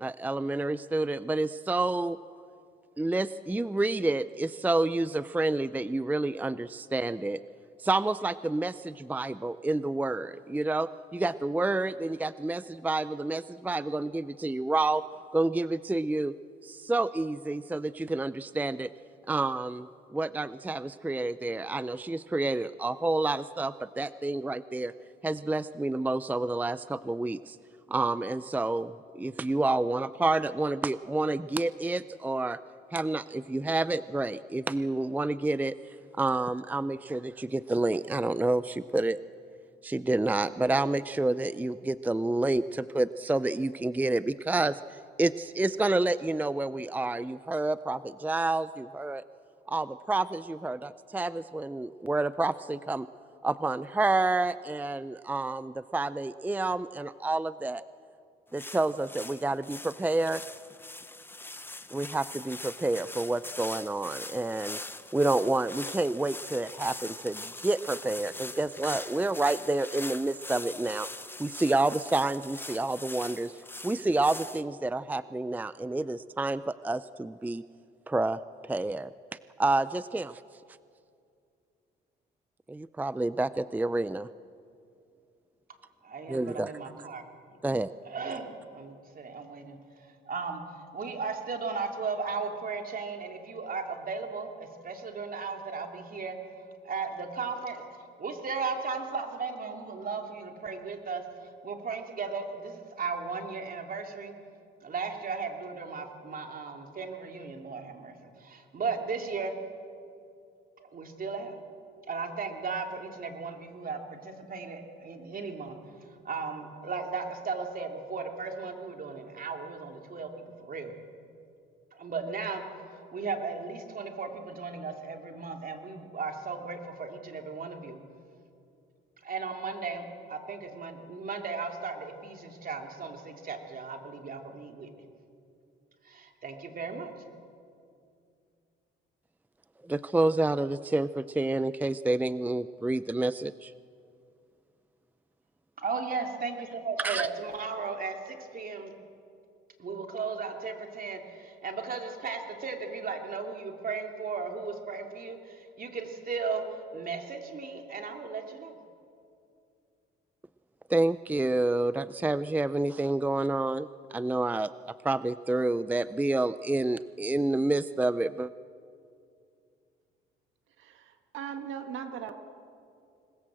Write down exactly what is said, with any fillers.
an elementary student, but it's so, you read it, it's so user-friendly that you really understand it. It's almost like the Message Bible in the Word, you know? You got the Word, then you got the Message Bible. The Message Bible going to give it to you raw, going to give it to you so easy so that you can understand it. Um, what Doctor Tavis created there, I know she has created a whole lot of stuff, but that thing right there has blessed me the most over the last couple of weeks. Um, and so if you all want a part of, want to be, want to get it or have not, if you have it, great. If you want to get it, Um, I'll make sure that you get the link. I don't know if she put it, she did not, but I'll make sure that you get the link to put so that you can get it, because it's it's going to let you know where we are. You've heard Prophet Giles, you've heard all the prophets, you've heard Doctor Tavis when Word of Prophecy come upon her, and um, the five A M and all of that that tells us that we got to be prepared. We have to be prepared for what's going on, and we don't want, we can't wait till it happens to get prepared, because guess what? We're right there in the midst of it now. We see all the signs, we see all the wonders, we see all the things that are happening now, and it is time for us to be prepared. Uh, Just Kim, you're probably back at the arena. I am, Here you go. In my car. Go ahead. I'm sitting, I'm waiting. Um, we are still doing our twelve hour prayer chain, and if you are available, especially during the hours that I'll be here at the conference, we still have time slots available, and we would love for you to pray with us. We're praying together. This is our one year anniversary. Last year I had to do it during my, my um, family reunion, Lord have mercy. But this year, we're still at it. And I thank God for each and every one of you who have participated in any month. Um, like Doctor Stella said before, the first month we were doing an hour, it was only twelve people for real. But now we have at least twenty-four people joining us every month, and we are so grateful for each and every one of you. And on Monday, I think it's Monday, Monday I'll start the Ephesians challenge. It's on the sixth chapter, y'all. I believe y'all will read with me. Thank you very much. The closeout of the ten for ten, in case they didn't read the message. Oh, yes, thank you so much for that. Tomorrow at six P M, we will close out ten for ten. And because it's past the tenth, if you'd like to know who you were praying for or who was praying for you, you can still message me, and I will let you know. Thank you. Doctor Tavis, you have anything going on? I know I, I probably threw that bill in, in the midst of it, but... Um, no, not that I...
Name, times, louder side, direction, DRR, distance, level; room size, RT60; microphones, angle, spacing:
voice 1, 0.0-2.2 3.0-7.4 7.8-15.0 15.3-16.3 16.6-18.9 19.3-24.9 25.2-27.6 27.9-32.6 32.9-35.7 36.1-39.2 39.8-49.2 49.7-53.1 53.4-57.8 58.5-60.4 61.9-64.8 65.1-71.1 71.4-77.6 78.1-79.1 79.6-80.4 82.7-84.3 86.3-86.7 87.6-87.9 139.8-143.7 147.0-147.3 160.9-168.5, right 2 dB, 10° right, 15 dB, 0.5 m, -29 dB
sound 1, 58.5-74.6, left 2 dB, 10° left, 0.9 m, -42 dB
voice 2, 86.0-87.2 88.0-89.8 90.2-90.6 90.9-96.4 96.8-104.4 104.8-109.5 110.8-111.6 112.1-115.8 116.2-120.9 121.9-122.6 122.9-128.0 129.2-134.9 136.0-137.1 145.8-148.9 149.8-156.6 156.9-158.8, right 5 dB, 45° right, 3 dB, 3.2 m, -36 dB
voice 3, 170.7-172.3, right 8 dB, 85° right, 7 dB, 1.7 m, -39 dB
26.5 x 20.0 x 7.7 m, 2.4 s
cardioid pair, 90°, 20 cm